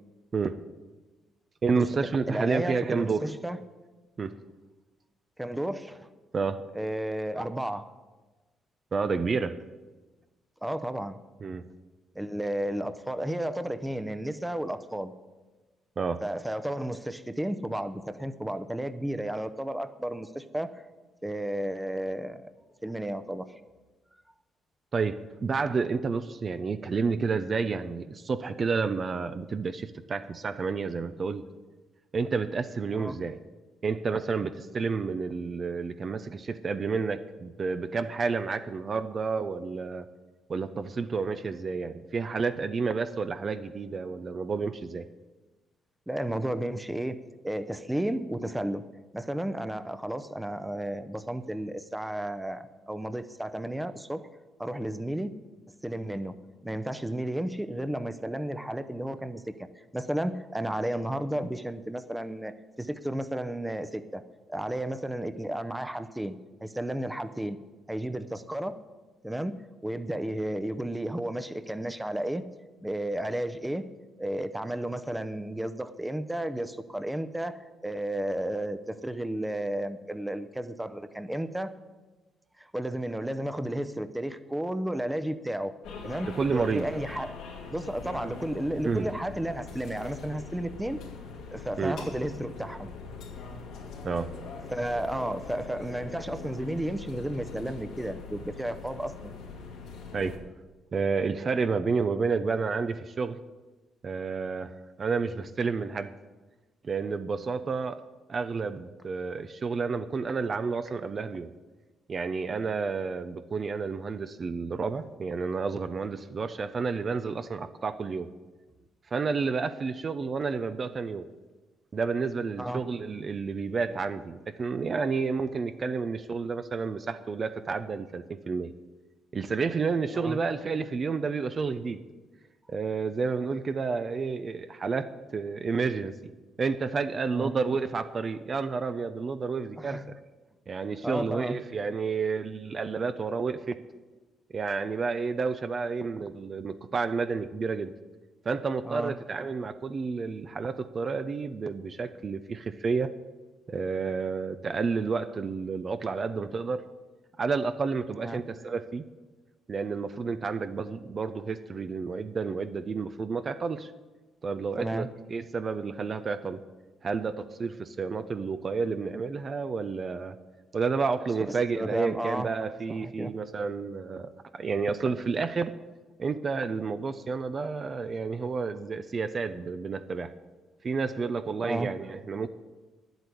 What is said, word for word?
مم. المستشفى اللي انت حاليا العناية فيها في كام دور؟ المستشفى مم. كام دور؟ اه آه أربعة. اه ده كبيرة. اه طبعا. مم. ال- الأطفال هي يعتبر اتنين، النساء والأطفال. ف- اه فيعتبر مستشفيتين في بعض فاتحين في بعض، فهي كبيرة يعني، يعتبر أكبر مستشفى في في المنيا يعتبر. طيب بعد انت بص يعني كلمني كده ازاي يعني الصبح كده لما بتبدأ الشيفت بتاعك من الساعة تمانية زي ما انت قلت، انت بتقسم اليوم اه ازاي؟ انت مثلا بتستلم من ال- اللي كان ماسك الشيفت قبل منك ب- بكام حالة معاك النهاردة، ولا ولا التفاصيل بتبقى ماشية ازاي؟ يعني فيها حالات قديمة بس ولا حالات جديدة، ولا الموضوع بيمشي ازاي؟ لا، الموضوع بيمشي ايه، آه، تسليم وتسلم. مثلا انا خلاص انا آه، بصمت الساعه او مضيت الساعه تمانية الصبح، اروح لزميلي استلم منه. ما ينفعش زميلي يمشي غير لما يسلمني الحالات اللي هو كان ماسكها. مثلا انا عليا النهارده بيشنت مثلا في سيكتور مثلا ستة، عليا مثلا اتنين- معايا حالتين، هيسلمني الحالتين، هيجيب التذكره تمام، ويبدا ي- يقول لي هو ماشي كان ماشي على ايه، آه، علاج ايه، آه، اتعمل له مثلا جهاز ضغط امتى، جهاز سكر امتى، آه، تفريغ ال- ال- الكاثيتر كان امتى. ولازم انه لازم اخد الهيستوري، التاريخ كله العلاجي بتاعه تمام. لكل ولو في مريض. اي حاجه، بص طبعا لكل لكل امم الحالات اللي انا هستلمها، يعني مثلا هستلم اتنين ف- فهاخد امم الهيستوري بتاعهم. اه فا اه ف- فما ينفعش اصلا زميلي يمشي من غير ما يسلمني كده، يبقى في عقاب اصلا. ايوه. آه، الفرق ما بيني وما بينك بقى، انا عندي في الشغل آه، انا مش بستلم من حد، لان ببساطه اغلب آه، الشغل انا بكون انا اللي عامله اصلا قبلها بيوم. يعني انا بكوني انا المهندس الرابع، يعني انا اصغر مهندس في الورشه، فانا اللي بنزل اصلا على القطاع كل يوم، فانا اللي بقفل الشغل وانا اللي ببداه تاني يوم. ده بالنسبه اه للشغل ال- اللي بيبات عندي، لكن يعني ممكن نتكلم ان الشغل ده مثلا مساحته لا تتعدى ال ثلاثين في المية. ال سبعين في المية من الشغل بقى اه الفعلي في اليوم ده بيبقى شغل جديد. آه، زي ما بنقول كده ايه، حالات ايمرجنسي. انت فجأة اللودر اه وقف على الطريق، يا نهار ابيض اللودر وقف، دي كارثة. يعني اه الشغل طبعا. وقف، يعني القلابات وراه وقفت، يعني بقى ايه دوشة بقى ايه من ال- من القطاع المدني كبيرة جدا. فانت مضطر اه تتعامل مع كل الحالات الطارئة دي ب- بشكل فيه خفية، آه، تقلل وقت العطلة على قد ما تقدر، على الأقل ما تبقاش أنت تمام. السبب فيه. لان المفروض انت عندك برضه هيستوري للمعده، المعده دي المفروض ما تعطلش. طيب لو عطلت، تمام. ايه السبب اللي خلاها تعطل؟ هل ده تقصير في الصيانات الوقائيه اللي بنعملها، ولا ولا ده بقى عطل سوء مفاجئ لايا استخدام، كان بقى، اه في صح في كده. مثلا آه، يعني اصلا في الاخر انت الموضوع الصيانه ده يعني هو ز- سياسات بنتبعها. في ناس بيقول لك والله اه يعني احنا ممكن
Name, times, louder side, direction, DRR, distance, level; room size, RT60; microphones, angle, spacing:
voice 1, 1.6-3.2 4.2-4.4 6.3-6.6 8.9-9.6 11.4-11.6 16.0-16.2 24.9-31.4 32.1-33.4 33.8-40.1 40.5-45.1 86.4-86.9 88.8-89.1 91.8-92.0 94.0-94.3 100.1-100.4 100.9-103.4 104.0-106.1 106.8-108.0 108.3-111.5 112.1-118.3 119.1-121.3 121.9-128.7 129.3-132.0 132.7-136.2 136.6-140.2 140.7-143.8 144.5-147.9 148.4-153.1 153.7-156.8 157.4-159.0 159.7-163.9 164.4-166.6 167.0-170.4 170.7-175.7 176.2-180.3 180.8-182.5, right 5 dB, 40° right, 10 dB, 0.6 m, -30 dB
voice 2, 2.3-3.6 5.4-6.1 6.7-7.9 10.6-11.2 12.1-15.1 16.2-20.7 21.2-22.5 22.8-23.5 32.9-33.2 46.1-48.8 49.1-54.3 54.6-55.3 55.8-56.3 56.6-64.2 64.5-67.6 67.9-68.8 69.2-72.4 72.8-73.9 74.2-81.8 82.6-85.7 86.0-87.3 87.7-91.0 91.5-92.9 94.7-99.3 122.6-122.9 130.1-130.4 137.3-137.5 139.8-140.1 141.0-141.6 148.8-149.1 158.2-158.4 164.8-165.1 171.4-172.5 172.9-173.3 181.6-181.9, right 1 dB, 5° right, 11 dB, 0.8 m, -33 dB
sound 1, 85.8-100.4, left 4 dB, 85° left, 2.4 m, -42 dB
9.9 x 8.0 x 9.7 m, 1.2 s
cardioid pair, 90°, 0 cm